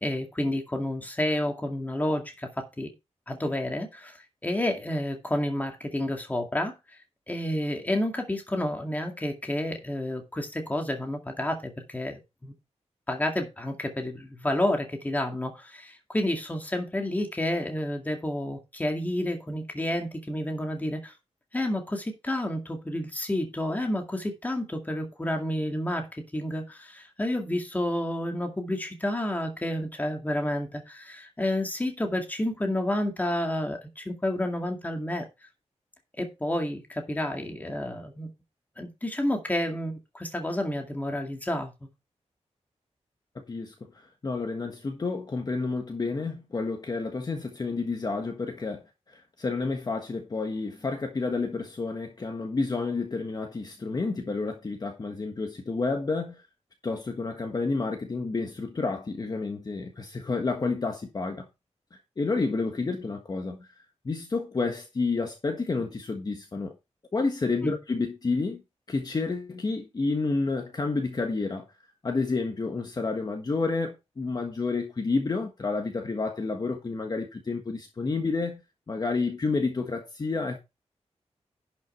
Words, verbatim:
e quindi con un S E O, con una logica fatti a dovere e, ehm, con il marketing sopra, ehm, e non capiscono neanche che, ehm, queste cose vanno pagate perché, mhmm, pagate anche per il valore che ti danno. Quindi son sempre lì che, ehm, devo chiarire con i clienti che mi vengono a dire: "Eh, ma così tanto per il sito? Eh, ma così tanto per curarmi il marketing? Eh, io ho visto in una pubblicità che" cioè veramente, ehm, sito per cinque e novanta cinque euro e novanta al me e poi capirai, ehm, mhmm, diciamo che, mhmm, questa cosa mi ha demoralizzato. Capisco. No, allora innanzitutto comprendo molto bene quello che è la tua sensazione di disagio perché, sai, non è mai facile poi far capire a delle persone che hanno bisogno di determinati strumenti per le loro attività, come ad esempio il sito web, piuttosto che una campagna di marketing ben strutturati, e ovviamente queste co- la qualità si paga. E allora io volevo chiederti una cosa, visto questi aspetti che non ti soddisfano, quali sarebbero gli obiettivi che cerchi in un cambio di carriera? Ad esempio, un salario maggiore, un maggiore equilibrio tra la vita privata e il lavoro, quindi magari più tempo disponibile, magari più meritocrazia, e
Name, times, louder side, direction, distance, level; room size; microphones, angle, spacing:
voice 1, 0.0-2.9 3.3-6.7 7.3-12.5 13.1-21.1 21.5-35.3 36.2-38.3 38.8-41.9 67.6-67.8, left 1 dB, 15° left, 2.1 m, -30 dB
voice 2, 43.3-56.4 56.8-61.5 62.2-66.7 67.1-68.6 68.9-71.6 72.0-78.6 78.9-80.6, left 3 dB, 35° left, 1.4 m, -30 dB
11.0 x 5.8 x 4.4 m
wide cardioid pair, 180°, 12 cm